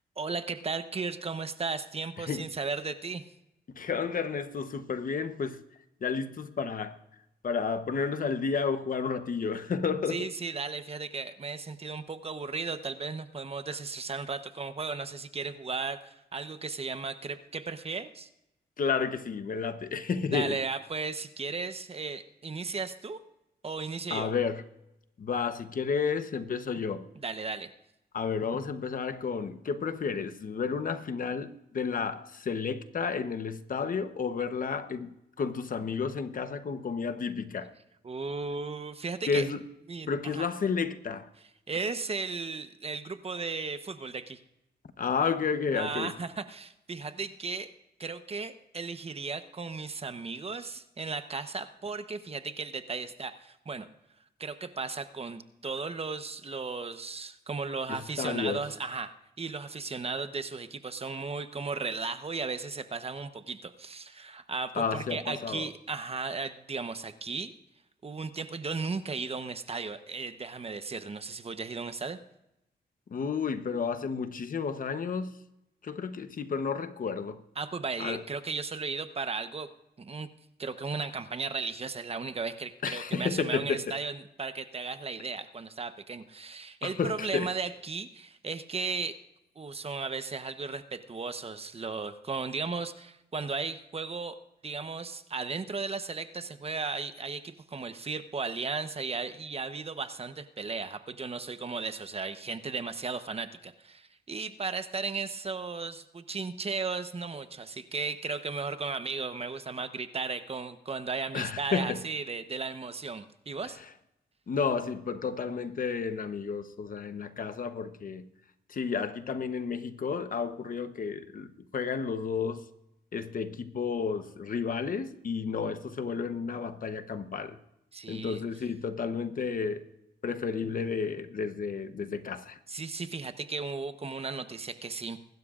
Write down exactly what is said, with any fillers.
Hola, ¿qué tal, Kirk? ¿Cómo estás? Tiempo sin saber de ti. ¿Qué onda, Ernesto? Súper bien, pues ya listos para, para ponernos al día o jugar un ratillo. Sí, sí, dale, fíjate que me he sentido un poco aburrido, tal vez nos podemos desestresar un rato con un juego, no sé si quieres jugar algo que se llama cre- ¿Qué prefieres? Claro que sí, me Dale, late. ah, pues si quieres, eh, ¿inicias tú o inicio A yo? ver, va, si quieres, empiezo yo. Dale, dale. A ver, vamos a empezar con, ¿qué prefieres? ¿Ver una final de la Selecta en el estadio o verla en- con tus amigos en casa con comida típica? Uh, fíjate ¿Qué es, que, mira, pero qué es la ajá, Selecta? es el, el grupo de fútbol de aquí. Ah, ok, ok, ok. Ah, fíjate que creo que elegiría con mis amigos en la casa porque fíjate que el detalle está, bueno, creo que pasa con todos los, los, como los aficionados, Estadios. ajá, y los aficionados de sus equipos son muy como relajo y a veces se pasan un poquito. Ah, pues Ah, se porque ha aquí, pasado. ajá, eh, digamos aquí hubo un tiempo, yo nunca he ido a un estadio, eh, déjame decirte, no sé si vos ya has ido a un estadio. Uy, pero hace muchísimos años, yo creo que sí, pero no recuerdo. Ah, pues vaya, yo creo Al- que yo solo he ido para algo, un- creo que una campaña religiosa es la única vez que creo que me he asomado en el estadio para que te hagas la idea cuando estaba pequeño. El Ok. problema de aquí es que uh, son a veces algo irrespetuosos, los, con, digamos, cuando hay juego, digamos, adentro de la selecta se juega, hay, hay equipos como el Firpo, Alianza y ha, y ha habido bastantes peleas. Ah, pues yo no soy como de eso, o sea, hay gente demasiado fanática. Y para estar en esos cuchincheos, no mucho. Así que creo que mejor con amigos. Me gusta más gritar eh, con, cuando hay amistades así de, de la emoción. ¿Y vos? No, sí, pues totalmente en amigos, o sea, en la casa, porque sí, aquí también en México ha ocurrido que juegan los dos este, equipos rivales y no, esto se vuelve una batalla campal. Sí, Entonces, sí, totalmente preferible de, desde, desde casa. sí, sí, fíjate que hubo como una noticia que sí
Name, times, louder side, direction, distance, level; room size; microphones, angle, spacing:
voice 1, 0.2-3.2 10.1-18.3 20.3-23.2 23.6-24.3 27.2-27.7 38.0-39.5 39.9-40.5 41.7-44.4 45.7-47.7 48.0-53.9 54.4-67.5 68.0-72.2 77.6-79.7 80.0-80.3 80.6-89.2 89.6-94.4 94.6-113.8 127.9-128.4 132.7-135.2, right 4 dB, 35° right, 1.0 m, -35 dB
voice 2, 3.8-5.6 6.0-7.0 7.4-10.3 18.8-20.6 24.1-24.6 25.2-27.1 28.1-37.7 39.3-39.6 40.1-41.3 45.0-46.1 57.9-58.6 64.7-65.7 73.1-75.4 75.8-77.4 78.0-78.2 82.8-83.8 86.8-87.5 111.3-112.0 114.5-118.2 118.7-122.6 123.1-127.6 128.1-129.8 130.2-132.6, left 5 dB, 55° left, 1.0 m, -31 dB
24.5 x 12.5 x 2.5 m
cardioid pair, 80°, 17 cm